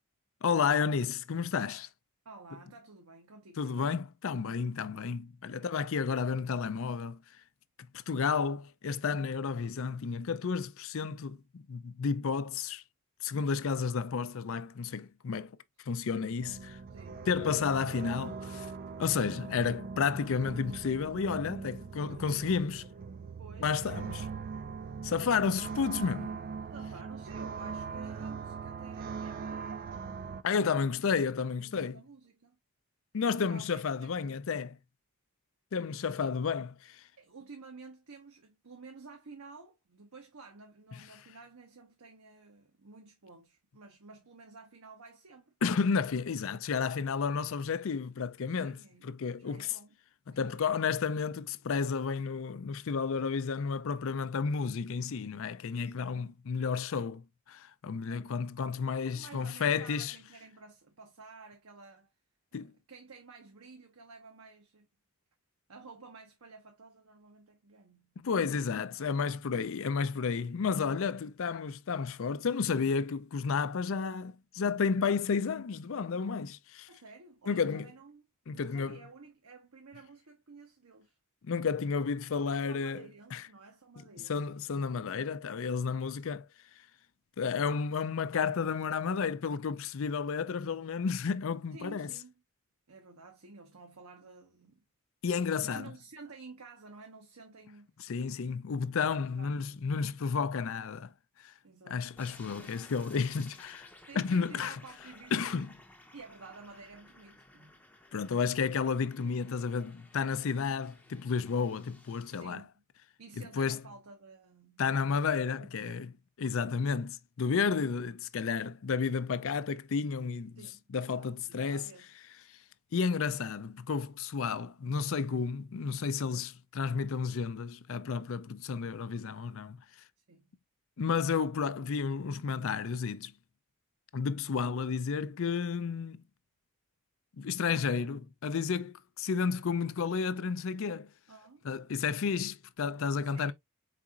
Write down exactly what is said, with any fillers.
Olá, Eunice, como estás? Olá, está tudo bem contigo Tudo também? bem? Também, também. Olha, estava aqui agora a ver no telemóvel que Portugal, este ano na Eurovisão, tinha catorze por cento de hipóteses, segundo as casas de apostas lá, que não sei como é que funciona isso, Sim. ter passado à final. Ou seja, era praticamente impossível e olha, até que co- conseguimos. Lá Pois, estamos. Safaram-se os putos, meu. safaram-se. Eu acho que a música até teve. Ah, eu também gostei, eu também Foi gostei. boa música. Nós temos-nos Epá, safado tem- bem até. Temos-nos safado bem. ultimamente temos, pelo menos à final, depois, claro, na, no- na final nem sempre tem eh, muitos pontos, mas, mas pelo menos à final vai sempre. Na fi- Exato, chegar à final é o nosso objetivo, praticamente. É isso, Porque já o que é se- bom. Até porque, honestamente, o que se preza bem no, no Festival da Eurovisão não é propriamente a música em si, não é? Quem é que dá um melhor show? Ou melhor, quanto, quantos Os mais mais confetes. brilhantes querem pra- passar, aquela. Quem tem mais brilho, quem leva mais. A roupa mais espalhafatosa normalmente é que ganha. Pois, exato, é mais por aí, é mais por aí. Mas olha, tu- estamos, estamos fortes. Eu não sabia que, que os Napas já, já têm para aí seis anos de banda ou mais. A sério? Olha, Nunca eu também tinha, não, nunca não sabia. É tinha, a única, é a primeira música que conheço deles. nunca tinha ouvido falar. São eh, madeirenses, não é? São madeirenses. São, são da Madeira, tá? Eles na música é uma, uma carta de amor à Madeira, pelo que eu percebi da letra, pelo menos é o que me Sim, parece. sim. É verdade, sim. Eles estão a falar de. E é Não, engraçado, não se sentem em casa, não é? Não se sentem. sim, sim, o betão não Exato, lhes, não lhes provoca nada. exato. Acho, acho eu que é isso que ele diz. Sim, sim, sim. É a parte que diz isso. E é verdade, a Madeira é muito bonito. Pronto, eu acho que é aquela dicotomia, estás a ver? Está na cidade, tipo Lisboa, tipo Porto, sei Sim. lá. E E sentem a depois falta da. está na Madeira, que é exatamente do verde e de, de, se calhar da vida pacata que tinham e de- Sim, da falta de stress. exatamente. E é engraçado, porque houve pessoal, não sei como, não sei se eles transmitem legendas, a própria produção da Eurovisão ou não, Sim. mas eu pro- vi uns comentários de pessoal a dizer que, hum, estrangeiro, a dizer que se identificou muito com a letra e não sei o quê. Ah, Tá- Isso é fixe, porque tá- estás a cantar sim.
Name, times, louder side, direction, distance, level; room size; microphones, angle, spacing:
voice 1, 0.4-1.9 3.6-7.2 7.9-12.8 13.2-15.6 15.9-16.8 17.3-18.7 19.0-22.8 23.6-24.3 25.0-26.3 30.4-32.0 33.1-34.7 35.7-37.1 45.6-49.7 50.3-60.2 62.5-62.7 68.2-76.9 77.5-77.9 78.5-79.0 81.4-83.0 83.3-83.4 84.3-86.5 87.4-92.1 95.2-95.9 98.1-101.1 101.4-101.5 101.9-103.9 104.2-104.8 105.3-105.7 108.1-112.6 113.6-113.8 114.8-116.1 116.4-120.6 120.9-121.9 122.5-122.6 122.9-129.8 131.0-133.3 134.1-136.2 137.4-141.1 141.6-143.5, left 5 dB, 60° left, 0.4 m, -32 dB
voice 2, 2.2-4.0 16.9-17.3 21.5-22.0 22.3-23.0 23.4-23.8 24.0-24.4 25.5-25.7 26.7-29.7 30.8-31.0 31.6-32.6 33.2-34.6 36.2-36.3 37.2-45.5 48.5-49.1 49.4-50.0 50.3-50.7 55.8-56.3 58.0-58.3 59.1-62.1 62.5-64.9 65.7-68.2 76.9-78.2 78.5-81.2 82.4-84.4 91.7-92.3 92.9-94.8 95.6-97.9 99.1-99.9 101.6-102.0 102.3-102.8 104.1-105.6 106.1-107.8 112.3-112.8 113.2-114.8 115.6-116.2 120.6-122.1 130.3-130.5 141.3-141.6 142.0-142.4 143.2-143.5, right 4 dB, 75° right, 0.9 m, -52 dB
sound 1, 16.4-30.4, right 5 dB, 40° right, 0.3 m, -41 dB
sound 2, 102.2-112.4, left 2 dB, 5° left, 0.6 m, -57 dB
4.7 x 4.1 x 2.4 m
head